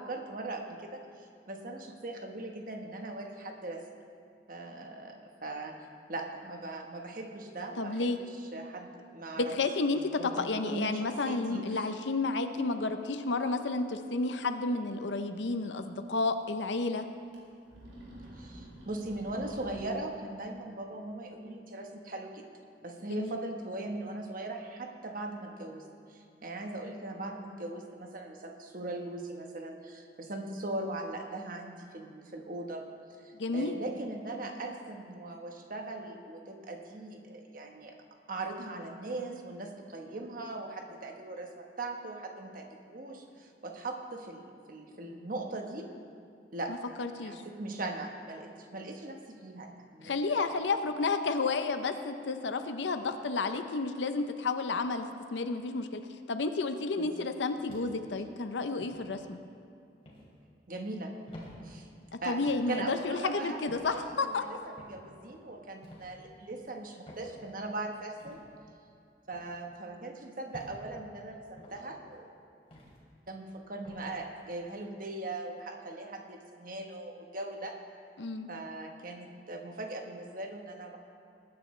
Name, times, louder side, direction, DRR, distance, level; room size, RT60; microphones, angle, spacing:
voice 1, 0.0-3.9 4.5-5.8 6.1-9.5 9.9-11.9 18.4-22.5 22.8-32.9 33.2-38.0 38.3-45.9 46.5-50.1 57.0-57.3 60.7-61.2 61.6-61.9 62.2-62.4 62.7-68.4 69.3-72.4 73.3-77.8 78.5-81.0, right 2 dB, 50° right, 3 dB, 1.2 m, -40 dB
voice 2, 7.8-8.2 9.4-17.1 23.1-23.4 33.4-33.8 47.0-47.4 50.0-56.0 56.3-59.4 62.3-64.4 78.2-78.5, left 3 dB, 85° left, 8 dB, 0.7 m, -31 dB
sound 1, 13.8-13.9 14.2-14.3 15.8-15.9 16.2-16.3 17.2-17.4 17.6-19.9, equal, 75° right, 3.4 m, -49 dB
sound 2, 57.7-58.1 58.8-59.1 60.1-60.3 61.3-61.6 62.5-62.7 63.7-63.9 64.8-65.0 65.8-66.1 67.1-67.3 68.2-68.4 69.3-69.6 70.5-70.8 71.6-71.8 72.7-73.0 73.8-74.1, equal, 35° left, 2.9 m, -50 dB
21.0 x 9.9 x 3.2 m, 2.4 s
head